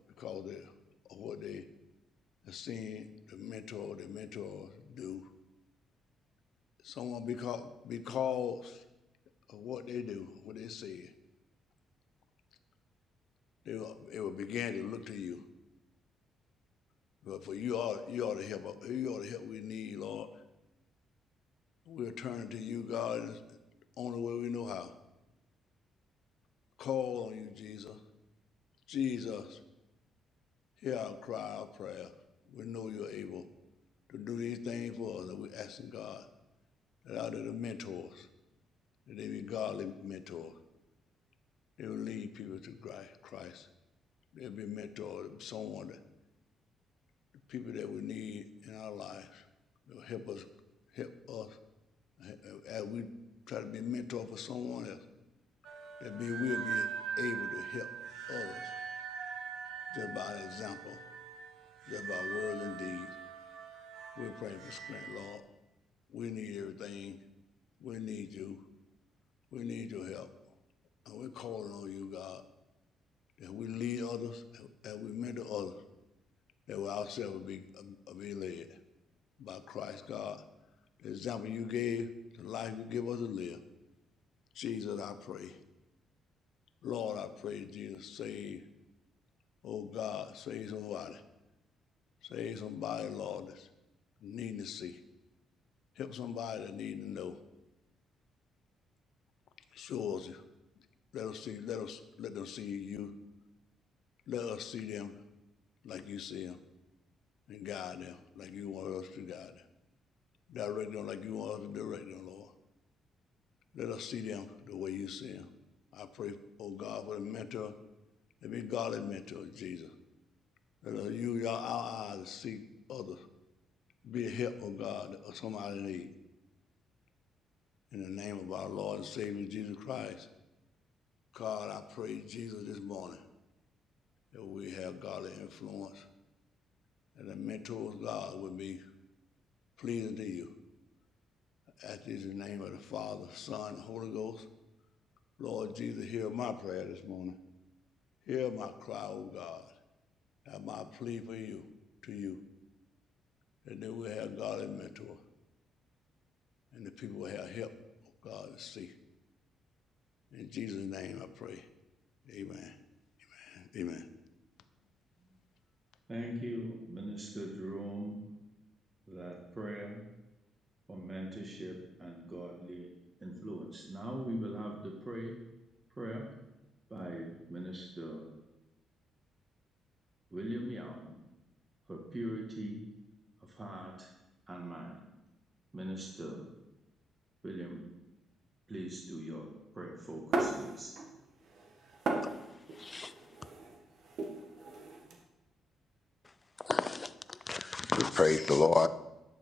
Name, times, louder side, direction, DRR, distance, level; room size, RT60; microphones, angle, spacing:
voice 1, 0.2-0.7 1.1-1.6 2.4-5.3 6.8-8.8 9.5-11.1 13.6-15.4 17.2-20.3 21.9-23.6 24.0-24.9 26.8-28.0 28.9-29.6 30.8-32.1 32.5-33.4 34.1-36.3 37.0-38.3 39.1-40.5 41.8-43.7 44.3-46.0 47.5-49.5 49.9-50.5 50.9-51.6 52.2-53.1 53.5-55.0 56.0-56.9 57.2-57.9 58.3-58.7 59.9-61.0 61.9-63.1 64.2-65.4 66.1-67.2 67.8-68.6 69.5-70.3 71.1-72.4 73.4-75.8 76.7-78.8 79.4-80.4 81.0-82.1 82.3-83.6 84.5-85.6 86.8-88.6 89.6-91.2 92.2-93.7 94.2-95.0 96.0-97.4 99.7-100.4 101.1-103.1 104.3-105.2 105.8-106.6 107.5-109.6 110.5-112.5 113.7-115.5 115.9-117.7 118.4-119.9 120.8-122.6 122.9-123.3 124.0-126.1 127.9-130.3 131.3-133.2 134.3-136.1 137.2-138.9 139.8-140.5 141.8-144.5 145.4-147.4 148.3-149.7 150.5-151.7 152.0-152.4 153.6-155.2 156.7-157.7 158.2-158.9 160.3-161.7 162.2-162.8 163.3-164.1, left 8 dB, 75° left, 11 dB, 0.7 m, -40 dB
sound 1, 55.6-65.4, right 6 dB, 85° right, 1.1 m, -41 dB
voice 2, 166.1-168.3 169.1-170.0 170.9-172.9 173.2-175.4 175.9-176.3 176.9-178.3 180.3-181.2 181.9-182.8 183.4-184.1 184.5-185.0 185.7-186.4 187.4-187.8 188.7-190.9, equal, 25° right, 0 dB, 1.9 m, -42 dB
Sonic Snap Zakaria, 190.3-191.2 191.5-195.2, right 3 dB, 65° right, 1.7 m, -37 dB
voice 3, 192.8-193.1 196.6-197.2 197.5-198.9, left 3 dB, 30° left, 14 dB, 0.6 m, -29 dB
10.5 x 7.0 x 5.6 m, 0.99 s
cardioid pair, 90°, 0 cm